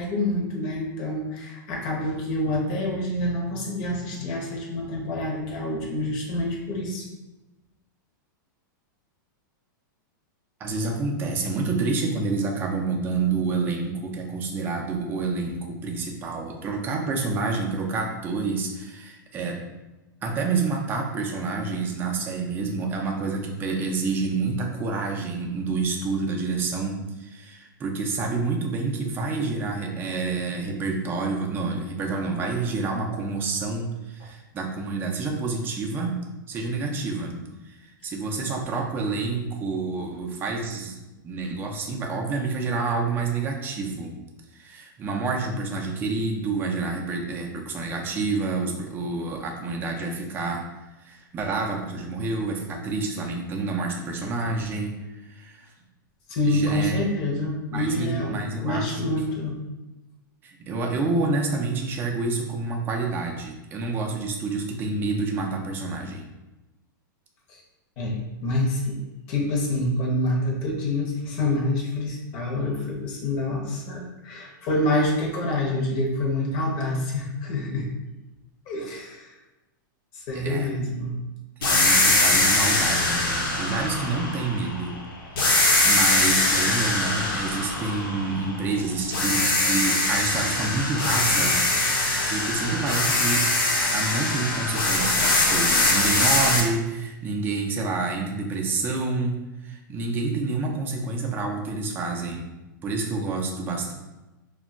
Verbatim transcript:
muito, né, então acabou que eu até hoje ainda não consegui assistir a sétima temporada, que é a última, justamente por isso. Às vezes acontece, é muito triste quando eles acabam mudando o elenco, que é considerado o elenco principal. Trocar personagem, trocar atores, é, até mesmo matar personagens na série mesmo, é uma coisa que pre- exige muita coragem do estúdio, da direção, porque sabe muito bem que vai gerar é, repertório, não, repertório não, vai gerar uma comoção da comunidade, seja positiva, seja negativa. Se você só troca o elenco, faz negócio assim, vai, obviamente vai gerar algo mais negativo. Uma morte de um personagem querido vai gerar reper- eh, repercussão negativa, os o- a comunidade vai ficar brava porque o personagem morreu, vai ficar triste, lamentando a morte do personagem. Sim, Já com é, certeza. mas, E é, mas eu mexe acho que. muito. Eu, eu honestamente enxergo isso como uma qualidade. Eu não gosto de estúdios que têm medo de matar personagem. É, mas, tipo assim, quando mata tudinho os personagens principais, eu fico assim, nossa, foi mais do que coragem, eu diria que foi muita audácia. Sério É, mesmo. tem alguns que fazem na maldade. Tem vários que não têm medo. Mas, querendo ou não, existem empresas, estúdios que a história fica muito rasa, porque sempre parece que a não tem consequência as coisas. Ninguém morre, ninguém, sei lá, entra em depressão, ninguém tem nenhuma consequência para algo que eles fazem. Por isso que eu gosto bastante.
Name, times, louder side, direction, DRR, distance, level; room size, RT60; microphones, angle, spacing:
voice 1, 0.0-7.1 34.2-34.3 56.3-59.6 67.5-67.6 68.0-69.0 69.3-77.9 78.7-79.4 80.1-81.2, left 1 dB, 40° left, 0 dB, 0.7 m, -27 dB
voice 2, 10.6-19.6 20.2-36.2 36.5-44.1 44.5-50.6 51.0-55.0 55.2-55.7 56.5-57.0 57.7-59.1 60.4-66.3 80.3-80.7 81.6-85.0 85.3-93.5 93.8-102.5 102.8-103.9, right 3 dB, 20° right, 1 dB, 0.4 m, -28 dB
sound 1, 81.6-84.9 85.4-88.7 89.1-96.6, left 2 dB, 85° left, 0.9 m, -22 dB
2.2 x 2.1 x 3.7 m, 1.0 s
hypercardioid pair, 135°, 11 cm